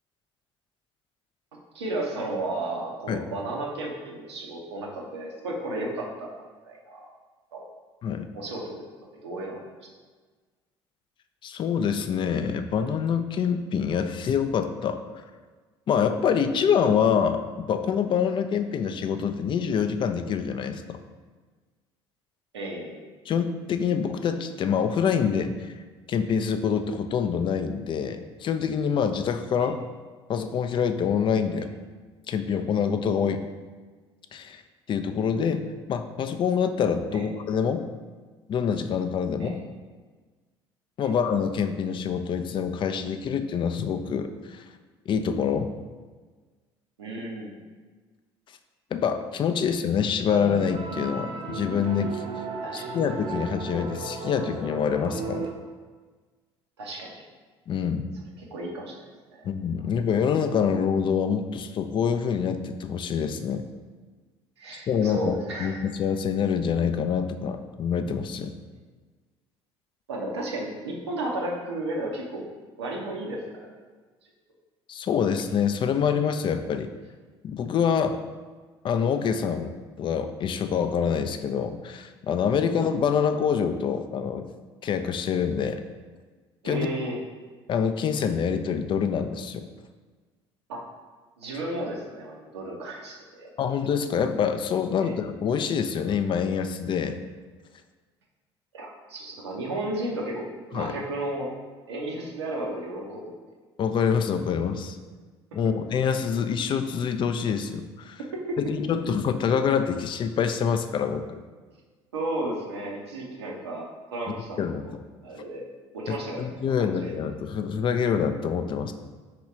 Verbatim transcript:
キラさんは、このはい。バナナ検品の仕事の中で、すごいこれ良かったな、みたいなの、はい。お仕事というか、どういうのありました？そうですね。バナナ検品やってよかった。まあ、やっぱり一番は、ばこのバナナ検品の仕事ってにじゅうよじかんできるじゃないですか。ええ、基本的に僕たちって、まあ、オフラインで検品することってほとんどないんで、基本的にまあ、自宅からパソコンを開いてオンラインで検品を行うことが多いっていうところで、まあ、パソコンがあったらどこからえでも、どんな時間からでも、え、まあ、バナナの検品の仕事をいつでも開始できるっていうのはすごくいいところ。ええ、うん。やっぱ気持ちいいですよね。縛られないっていうのは。自分でき好きな時に始めて好きな時に終われますから。確かに。うん。それ結構いいかもしれないですね。うん、やっぱ世の中の労働はもっとちょっとこういう風になっていってほしいですね。そしたらなんかそう。みんな幸せになるんじゃないかなとか考えてますよ。まあでも確かに、日本で働く上では結構、割もいいですからね。仕事。そうですね。それもありますよ、やっぱり。僕は、あの、オーケーさんが一緒かわからないですけど、あの、アメリカのバナナ工場と、あの、契約してるんで、基本的に、ええ、あの、金銭のやり取りドルなんですよ。あ、自分もですね、あの、ドル返してて、あ、本当ですか。やっぱ、そうなるとええ、美味しいですよね、今、円安で。いや、そうそう、だから日本人と結構真は逆の円安である方が喜ぶっていう。い。わかります、わかります。もう、円安ず一生続いてほしいですよ。最近ちょっと高くなってきて心配してますから、僕。そうですね。一時期なんか、トランプさんの、あれで、落ちましたからね。ひゃくさんじゅうえんだけだとふ、ふざけるなって思ってます。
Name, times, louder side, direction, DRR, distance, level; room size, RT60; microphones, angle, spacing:
voice 1, 1.7-7.1 7.5-7.6 8.3-8.9 9.2-9.9 22.5-23.1 29.6-29.7 37.1-37.3 39.4-39.6 41.0-41.1 47.0-47.5 52.6-52.9 56.8-57.2 58.4-59.4 64.6-65.8 70.1-72.4 72.8-73.7 86.6-87.2 90.7-90.8 91.4-93.5 95.0-95.1 98.7-101.5 101.9-103.4 105.5-105.6 112.1-115.0 115.2-115.7 115.9-116.5 116.8-117.2, right 1 dB, 80° right, -2 dB, 0.6 m, -33 dB
voice 2, 11.4-15.0 15.9-21.0 23.3-25.7 26.1-29.8 30.3-31.7 32.3-33.5 34.3-34.6 34.9-37.9 38.5-39.6 41.0-44.6 45.1-45.7 48.9-52.2 52.7-55.5 57.7-58.1 59.4-63.6 64.9-68.5 74.9-76.9 77.4-78.2 78.8-84.5 84.8-85.8 86.6-86.9 87.7-89.7 93.6-97.2 100.7-101.0 103.8-105.0 105.5-108.2 108.6-111.4 114.6-115.0 116.1-118.9, left 7 dB, 35° left, 9 dB, 0.3 m, -26 dB
sound 1, 50.3-55.5, right 3 dB, 35° right, 0.6 m, -35 dB
3.1 x 2.9 x 4.6 m, 1.4 s
figure-of-eight pair, 60°, 14 cm